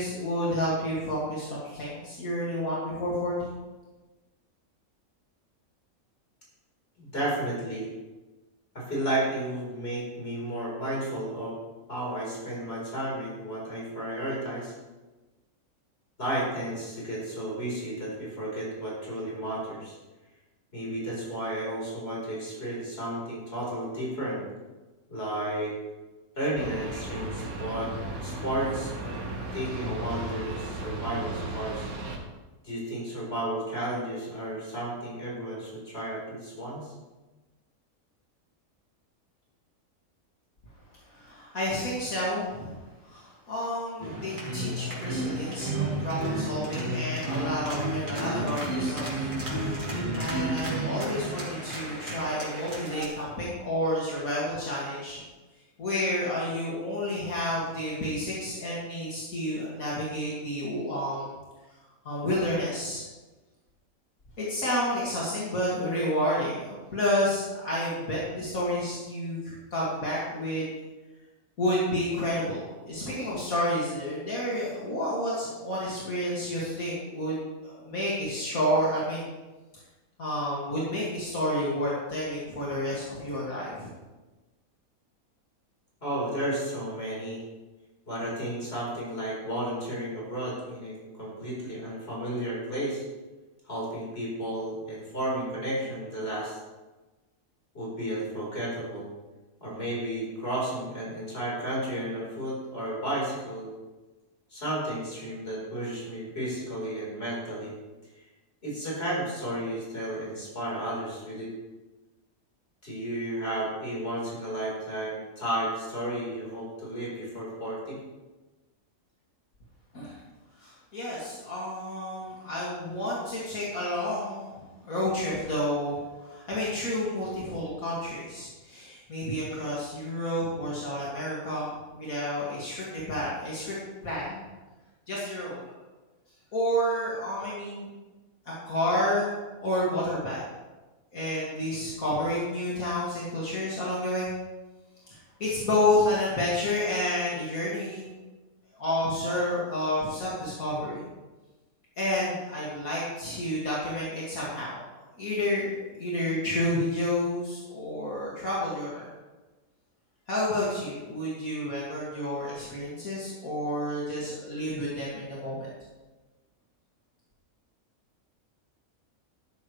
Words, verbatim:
would help you focus on things you really want before forty? Definitely. I feel like it would make me more mindful of how I spend my time and what I prioritize. Life tends to get so busy that we forget what truly matters. Maybe that's why I also want to experience something totally different, like learning an extreme sport, sports or taking a wilderness survival course. Do you think survival challenges are something everyone should try at least once? I think so. Um, they teach resilience, problem solving, and a lot of and a lot of yourself. And I've always wanted to try a multi-day camping or survival challenge where uh, you only have the basics and needs to navigate the um, uh, wilderness. It sounds exhausting but rewarding. Plus, I bet the stories you come back with would be incredible. Speaking of stories, uh, there what what's one experience you think would make a story? I mean, um, would make a story worth telling for the rest of your life. Oh, there's so many. But I think something like volunteering abroad in a completely unfamiliar place, helping people and forming connections the last would be unforgettable. Or maybe crossing an entire country on a foot or bicycle, something extreme that pushes me physically and mentally. It's the kind of story you tell and inspire others with it. Do you have a once in a lifetime time story you hope to live before forty? Yes, um, I want to take a long road trip though. I mean, through multiple countries, maybe across Europe or South America without a strict plan. A strict plan, just the road. Or, um, I mean, a car or motorbike, and discovering new towns and cultures along the way. It's both an adventure and a journey of sort of self-discovery. And I'd like to document it somehow, either either through videos or travel journal. How about you? Would you record your experiences or just live with them in the moment?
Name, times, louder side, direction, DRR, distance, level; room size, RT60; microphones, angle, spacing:
voice 1, 0.0-3.5 41.1-42.8 43.0-55.2 55.8-61.3 62.0-63.0 64.4-70.7 71.6-77.4 77.6-79.3 80.2-83.9 119.9-120.2 120.6-133.7 134.0-134.4 135.1-135.7 136.5-137.9 138.6-140.4 141.1-144.3 145.4-148.2 148.8-151.1 152.0-159.1 160.3-165.6, left 1 dB, 75° left, -7 dB, 2.9 m, -30 dB
voice 2, 7.0-7.9 8.7-11.6 11.9-14.7 16.2-19.9 20.7-24.4 25.1-25.8 26.4-27.9 28.2-29.2 29.5-31.9 32.6-36.9 86.0-87.4 88.1-93.0 93.6-96.6 97.7-99.1 99.6-103.7 104.5-107.7 108.6-111.5 112.8-118.0, right 1 dB, 45° left, -5 dB, 4.8 m, -33 dB
sound 1, 26.6-32.2, right 1 dB, 85° right, 2.1 m, -35 dB
sound 2, 44.0-53.1, right 1 dB, 35° right, 2.4 m, -32 dB
12.5 x 12.0 x 3.3 m, 1.2 s
omnidirectional pair, 1.5 m